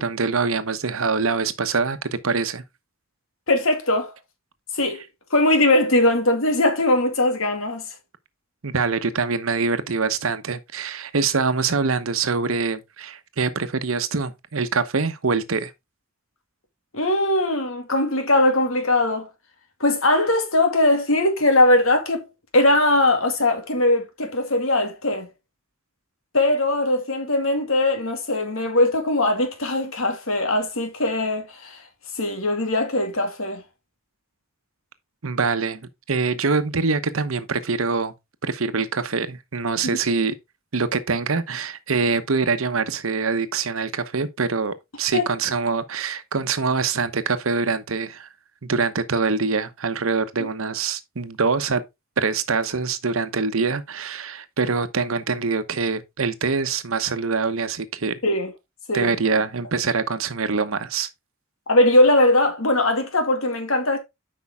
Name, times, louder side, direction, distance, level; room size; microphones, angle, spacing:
voice 1, 0.0-2.6 8.6-15.7 35.2-35.8 36.1-38.1 38.4-40.3 40.7-48.3 48.6-51.8 52.2-58.2 58.9-61.1, right 4 dB, 80° right, 0.9 m, -24 dB
voice 2, 3.5-4.1 4.7-5.0 5.3-7.9 16.9-19.3 19.8-22.3 22.5-25.3 26.3-31.8 32.2-33.6 39.9-40.0 45.1-45.3 58.2-58.5 58.9-59.1 61.7-64.0, left 1 dB, 80° left, 2.2 m, -20 dB
8.4 x 5.4 x 3.5 m
head